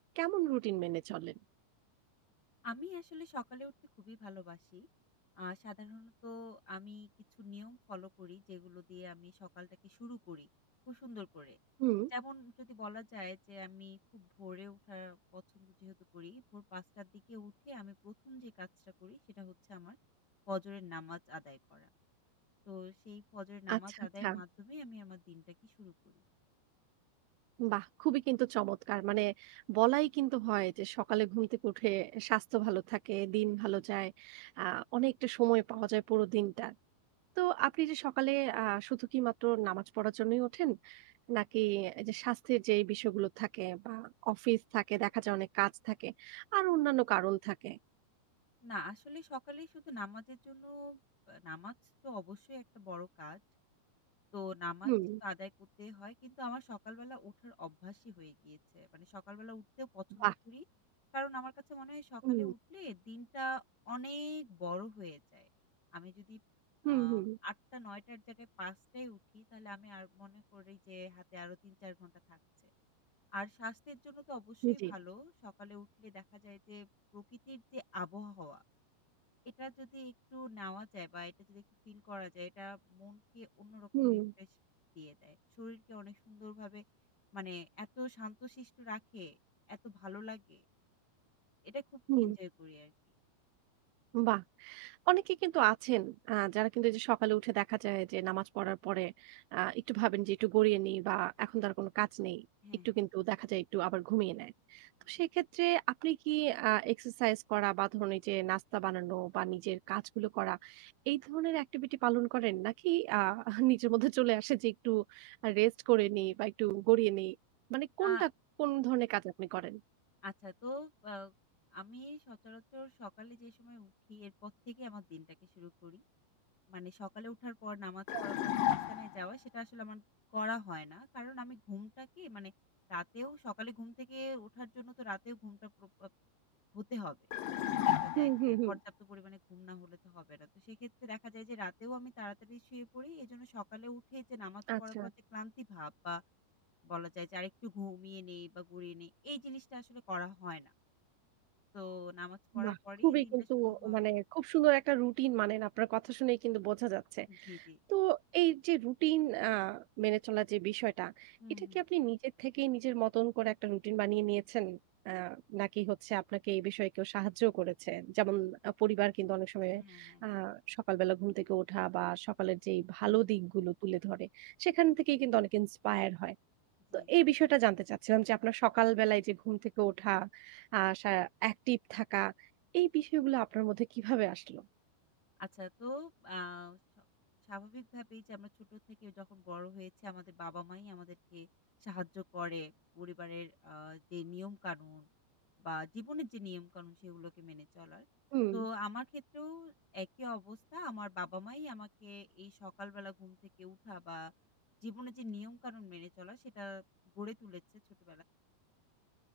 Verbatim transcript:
কেমন রুটিন মেনে চলেন? আমি আসলে সকালে উঠতে খুবই ভালোবাসি। আ সাধারণত আমি কিছু নিয়ম ফলো করি যেগুলো দিয়ে আমি সকালটাকে শুরু করি খুব সুন্দর করে। হুম, যেমন যদি বলা যায় যে আমি খুব ভোরে উঠার পছন্দ যেহেতু করি, ভোর পাঁচ টার দিকে উঠে আমি প্রথম যে কাজটা করি সেটা হচ্ছে আমার ফজরের নামাজ আদায় করা। তো সেই ফজরের নামাজ আচ্ছা, আচ্ছা। আদায়ের মাধ্যমেই আমি আমার দিনটাকে শুরু করি। বাহ! খুবই কিন্তু চমৎকার। মানে বলাই কিন্তু হয় যে সকালে ঘুম থেকে উঠে স্বাস্থ্য ভালো থাকে, দিন ভালো যায়। আ অনেকটা সময় পাওয়া যায় পুরো দিনটা। তো আপনি যে সকালে আ শুধু কি মাত্র নামাজ পড়ার জন্যই ওঠেন? নাকি এই যে স্বাস্থ্যের যেই বিষয়গুলো থাকে বা অফিস থাকে, দেখা যায় অনেক কাজ থাকে, আর অন্যান্য কারণ থাকে? না, আসলে সকালেই শুধু নামাজের জন্য আ নামাজ তো অবশ্যই একটা বড় কাজ। তো নামাজ হুম, তো আদায় করতেই হয়। কিন্তু আমার সকালবেলা ওঠার অভ্যাসই হয়ে গিয়েছে। মানে সকালবেলা উঠতেও পছন্দ বাহ! করি। কারণ আমার কাছে মনে হয় সকালে হুম, উঠলে দিনটা অনেক বড় হয়ে যায়। আমি যদি আ হুম, হুম। আটটা নয় টার জায়গায় পাঁচ টায় উঠি তাহলে আমি আর মনে করি যে হাতে আরো তিন চার ঘন্টা থাকছে। আর স্বাস্থ্যের জন্য তো অবশ্যই জি। ভালো। সকালে উঠলে দেখা যায় যে প্রকৃতির যে আবহাওয়া এটা যদি একটু নেওয়া যায় বা এটা যদি একটু ফিল করা যায়, এটা মনকে অন্যরকম হুম, রিফ্রেশ দিয়ে দেয়। শরীরকে অনেক সুন্দরভাবে মানে এত শান্তশিষ্ট রাখে, এত ভালো লাগে। এটা খুব হুম। এনজয় করি আরকি। বাহ! অনেকে কিন্তু আছেন আ যারা কিন্তু এই যে সকালে উঠে দেখা যায় যে নামাজ পড়ার পরে আ একটু ভাবেন যে একটু গড়িয়ে নিই বা এখন তো আর কোনো কাজ নেই। হ্যাঁ। একটু কিন্তু দেখা যায় একটু আবার ঘুমিয়ে নেয়। তো সেক্ষেত্রে আপনি কি আ এক্সারসাইজ করা বা ধরুন এই যে নাস্তা বানানো বা নিজের কাজগুলো করা এই ধরনের অ্যাক্টিভিটি পালন করেন? নাকি আ নিজের মধ্যে চলে আসে যে একটু আ রেস্ট করে নিই বা একটু গড়িয়ে নিই। মানে আ কোনটা কোন ধরনের কাজ আপনি করেন? আচ্ছা তো আ আমি সচরাচর সকালে যে সময় উঠি এরপর থেকে আমার দিনটাকে শুরু করি। মানে সকালে উঠার পর নামাজ পড়ার পর গুলিস্তানে যাওয়া সেটা আসলে আমার করা হয় না। কারণ আমি ঘুমটাকে মানে রাতেও সকালে ঘুম থেকে ওঠার জন্য তো রাতেও ঘুমটা প্র আ হতে হবে। দেখা যায় হুম, যে হুম, হুম। পর্যাপ্ত পরিমাণে ঘুম না হলে তো হবে না। তো সেক্ষেত্রে দেখা যায় যে রাতেও আমি তাড়াতাড়ি শুয়ে পড়ি। এজন্য সকালে উঠে যে নামাজ পড়ার আচ্ছা। পর যে ক্লান্তি ভাব বা বলা যায় যে আরেকটু ঘুমিয়ে নেই বা গড়িয়ে নেই, এই জিনিসটা আসলে করা হয় না। তো নামাজ পড়ার বাহ! পরেই খুবই দিনটা কিন্তু শুরু হয়। মানে খুব সুন্দর একটা রুটিন মানেন আপনার কথা শুনেই কিন্তু বোঝা যাচ্ছে। জি, জি। তো এই যে রুটিন আ মেনে চলার যে বিষয়টা, হুম, এটা কি হুম। আপনি নিজের থেকেই নিজের মতন করে একটা রুটিন বানিয়ে নিয়েছেন? আ নাকি হচ্ছে আপনাকে এই বিষয়ে কেউ সাহায্যও করেছে? যেমন আ পরিবার কিন্তু অনেক সময় হ্যাঁ, হ্যাঁ। আ সকালবেলা ঘুম থেকে ওঠা বা সকালের যেই ভালো দিকগুলো তুলে ধরে, সেখান থেকেই কিন্তু অনেকে ইন্সপায়ার হয়। তো জি। এই বিষয়টা জানতে চাচ্ছিলাম যে আপনার সকাল বেলায় যে ঘুম থেকে ওঠা, আ সা অ্যাক্টিভ থাকা, এই বিষয়গুলো আপনার মধ্যে কিভাবে আসলো? আচ্ছা তো আ স স্বাভাবিকভাবেই যে আমরা ছোট থেকে যখন বড় হয়েছি আমাদের বাবা-মাই আমাদেরকে সাহায্য করে। পরিবারের আ যে নিয়ম-কানুন বা জীবনের যে নিয়ম-কানুন সেগুলোকে মেনে চলার। হুম, তো আমার ক্ষেত্রেও একই অবস্থা। আমার বাবা-মাই আমাকে এই সকালবেলা ঘুম থেকে উঠা বা জীবনের যে নিয়ম-কানুন মেনে চলা সেটা গড়ে তুলেছে ছোটবেলা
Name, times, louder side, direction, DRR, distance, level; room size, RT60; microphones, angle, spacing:
voice 1, 0.2-1.3 11.8-12.1 23.7-23.8 24.2-24.4 27.6-36.7 37.4-47.8 54.9-55.2 60.2-60.3 62.2-62.5 66.8-67.4 74.6-74.9 83.9-84.3 92.1-92.4 94.1-102.5 102.9-117.4 117.7-118.3 118.6-119.8 138.2-138.7 144.7-145.1 152.6-152.8 153.0-164.8 165.1-176.4 176.9-182.3 182.7-184.6 198.3-198.7, right 21 dB, 80° right, 2.3 m, -32 dB
voice 2, 2.6-3.7 4.0-4.9 5.4-7.1 7.4-10.5 10.9-11.6 12.1-18.7 19.0-20.0 20.5-21.9 22.7-25.9 48.6-51.0 51.3-51.7 52.0-53.4 54.3-54.9 55.2-60.6 61.1-65.5 65.9-66.4 66.9-72.4 73.3-76.9 77.1-78.6 79.6-84.5 84.9-86.8 87.3-89.4 89.7-90.6 91.6-92.9 102.6-102.9 118.0-118.2 120.2-121.3 121.7-126.0 126.7-130.0 130.3-132.5 132.9-136.1 136.7-137.2 137.8-138.8 139.1-146.2 146.8-150.7 151.7-153.3 153.6-154.1 157.3-157.8 161.4-161.8 169.8-170.2 173.0-173.2 176.9-177.1 185.4-186.8 187.5-191.5 191.8-195.1 195.6-198.0 198.5-204.3 204.8-206.8 207.2-207.6 208.1-208.2, left 2 dB, 45° left, 1.4 m, -46 dB
sound 1, 128.1-129.3 137.3-138.6, left 12 dB, 75° left, 2.3 m, -33 dB
open air
omnidirectional pair, 4.7 m